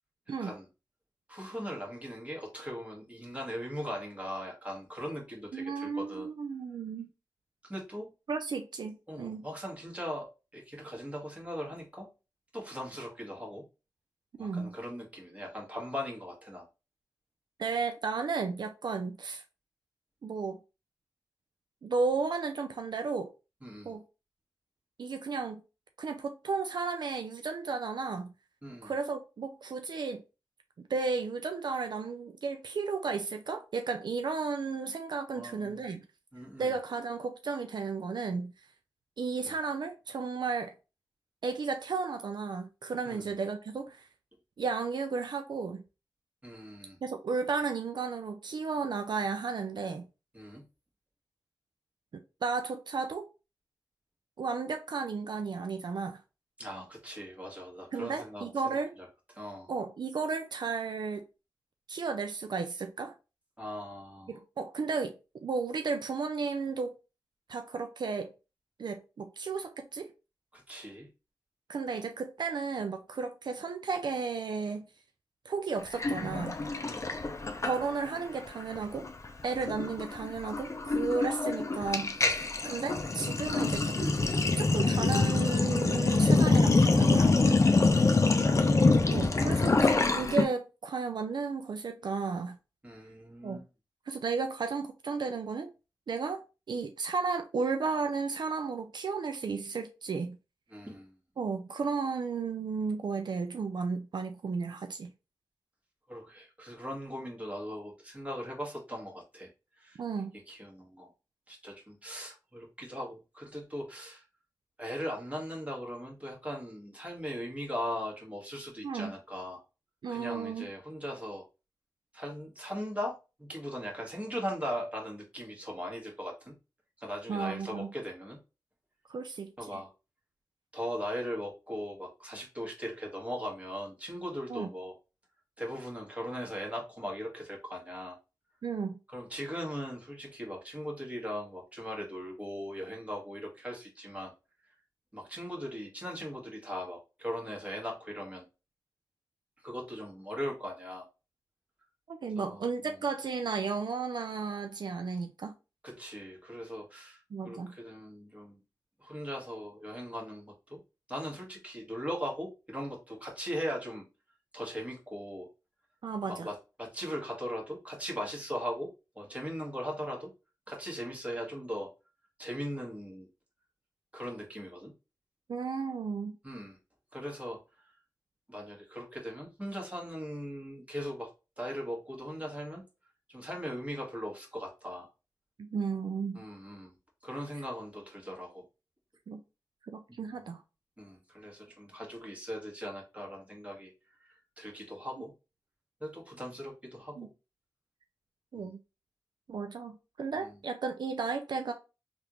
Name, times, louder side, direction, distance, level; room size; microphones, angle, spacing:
voice 1, 0.3-0.7 1.3-6.3 7.6-8.1 9.1-12.1 12.5-13.7 14.4-16.6 23.6-23.9 28.6-28.9 35.3-35.9 36.3-36.7 39.4-39.5 43.0-43.3 46.4-47.0 50.3-50.6 56.6-59.1 59.3-59.7 63.6-64.4 70.5-71.1 76.8-77.3 87.9-88.3 92.8-93.6 100.7-101.1 106.1-109.5 109.8-110.0 110.5-111.1 111.5-114.2 114.8-119.6 120.1-121.4 122.1-123.1 123.4-126.5 127.0-128.4 129.6-129.9 130.7-134.9 135.6-138.2 139.1-144.3 145.1-148.4 149.6-151.0 152.4-153.0 155.8-158.6 159.0-160.8 161.1-164.0 164.5-165.5 166.3-168.9 169.1-170.3 170.7-171.9 172.4-173.3 174.1-174.9 176.4-176.8 177.1-177.6 178.5-181.3 181.6-182.8 183.3-185.1 186.3-186.9 187.2-188.6 190.1-190.4 191.0-195.3 196.0-197.3 198.5-198.7 200.3-200.6, equal, 20° right, 1.4 m, -39 dB
voice 2, 5.5-7.1 8.3-9.5 14.4-14.7 17.6-19.4 20.2-20.6 21.8-23.3 23.9-24.0 25.0-25.6 26.0-28.3 28.8-30.2 30.8-36.0 36.6-38.5 39.2-40.7 41.4-44.1 44.6-45.8 47.0-50.0 52.1-53.3 54.4-56.2 57.9-58.9 59.7-61.2 61.9-63.1 64.3-67.0 67.5-68.3 68.8-70.1 71.7-74.9 75.5-76.6 77.6-79.1 79.4-82.1 82.6-84.2 84.6-87.6 89.1-92.6 93.4-93.6 94.1-95.7 96.1-100.4 101.4-105.1 110.0-110.3 118.8-119.1 120.0-120.7 127.3-127.9 129.1-129.8 134.5-134.7 138.6-139.0 152.1-155.5 157.3-157.8 166.0-166.5 175.5-176.4 185.6-186.4 189.3-189.4 189.9-190.6 197.2-197.3 198.5-198.8 199.5-201.7, right 4 dB, 75° right, 0.4 m, -34 dB
Sink (filling or washing), 76.0-78.2 78.5-78.8 79.0-90.4, left 3 dB, 40° left, 0.5 m, -25 dB
3.4 x 2.4 x 2.9 m
cardioid pair, 60°, 8 cm